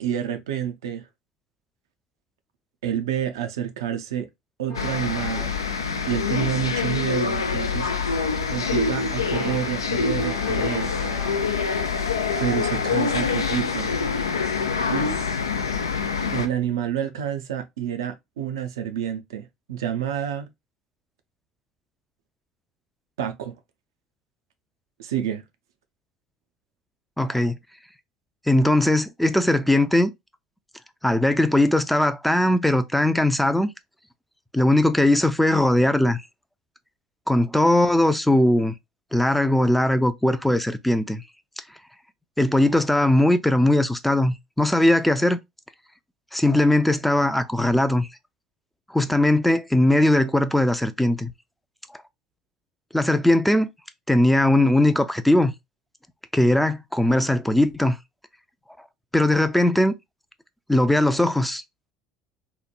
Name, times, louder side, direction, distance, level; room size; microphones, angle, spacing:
voice 1, 0.0-1.1 2.8-4.3 4.6-5.5 6.1-7.9 8.5-10.9 12.4-13.9 14.9-15.2 16.3-20.5 23.2-23.5 25.0-25.4, right 9 dB, 75° right, 0.4 m, -28 dB
sound 1, 4.7-16.5, left 5 dB, 85° left, 0.3 m, -25 dB
sound 2, 4.7-16.5, left 1 dB, 90° right, 1.0 m, -43 dB
voice 2, 27.2-27.6 28.5-30.1 31.0-33.7 34.5-36.2 37.3-38.7 39.1-41.2 42.4-45.4 46.3-48.1 48.9-51.3 52.9-53.7 54.1-55.5 56.3-58.0 59.1-59.9 60.7-61.6, left 1 dB, 5° left, 0.4 m, -19 dB
3.0 x 2.1 x 2.3 m
figure-of-eight pair, 65°, 2 cm